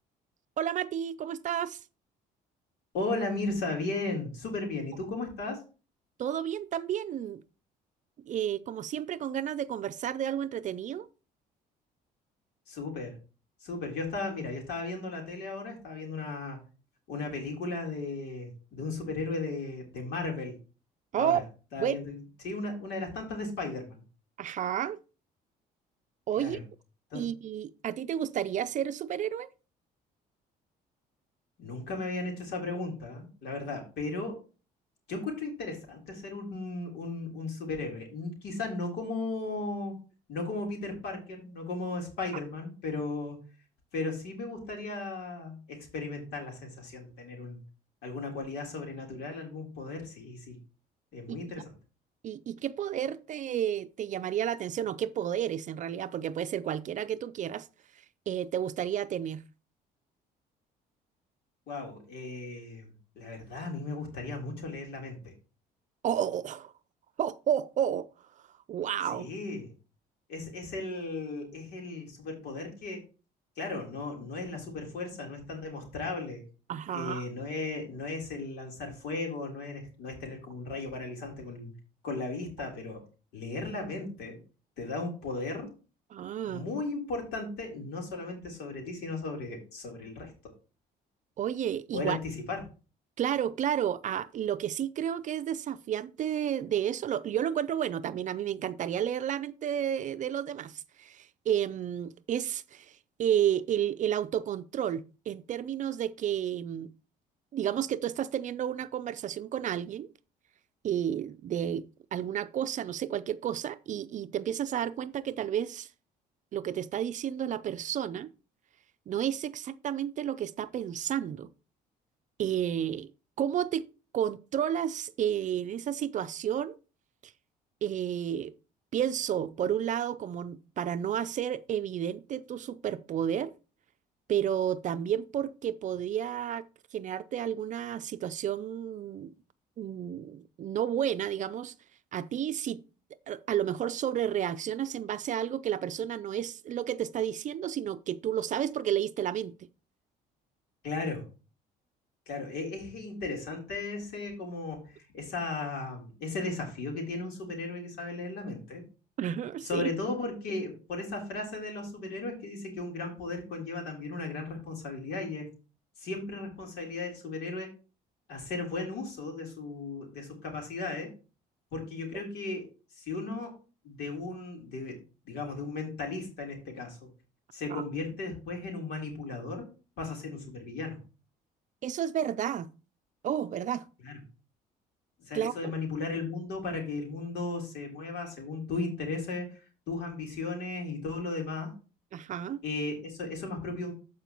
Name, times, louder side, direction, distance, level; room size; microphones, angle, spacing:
voice 1, 0.6-1.8 6.2-7.4 8.3-11.1 21.1-21.4 21.8-22.0 24.4-25.0 26.3-26.6 27.1-29.5 51.3-51.4 52.2-57.7 58.3-59.4 66.0-66.7 67.2-68.1 68.7-69.3 76.7-77.3 86.1-86.6 91.4-92.2 93.2-102.9 103.2-106.9 107.5-110.1 110.8-115.9 116.5-118.3 119.1-121.5 122.4-123.1 123.4-123.9 124.1-126.8 127.8-128.5 128.9-133.5 134.3-136.6 136.9-139.3 139.8-141.7 142.1-142.8 143.3-149.5 159.2-159.9 177.7-177.8 181.8-182.7 183.2-183.9 185.3-185.7 192.1-192.6, right 10 dB, 50° right, 0.5 m, -31 dB
voice 2, 2.9-5.6 12.7-13.2 13.6-16.6 17.1-20.6 21.1-21.4 21.7-24.0 26.3-26.6 27.1-27.2 31.6-34.4 35.1-40.0 40.3-43.4 43.9-47.6 48.0-50.6 51.1-51.7 61.7-65.2 69.1-69.7 70.3-73.0 73.6-76.4 76.9-81.7 82.0-83.0 83.3-84.4 84.8-85.7 86.4-90.3 91.9-92.6 150.8-151.3 152.3-158.8 159.6-165.5 166.0-167.7 168.3-171.1 171.7-172.7 173.0-173.5 173.8-174.9 175.3-177.1 177.5-179.6 180.0-181.0 184.0-184.2 185.2-189.6 189.9-191.7 192.6-193.9, left 3 dB, 80° left, 3.5 m, -36 dB
14.0 x 4.9 x 3.0 m
cardioid pair, 110°, 17 cm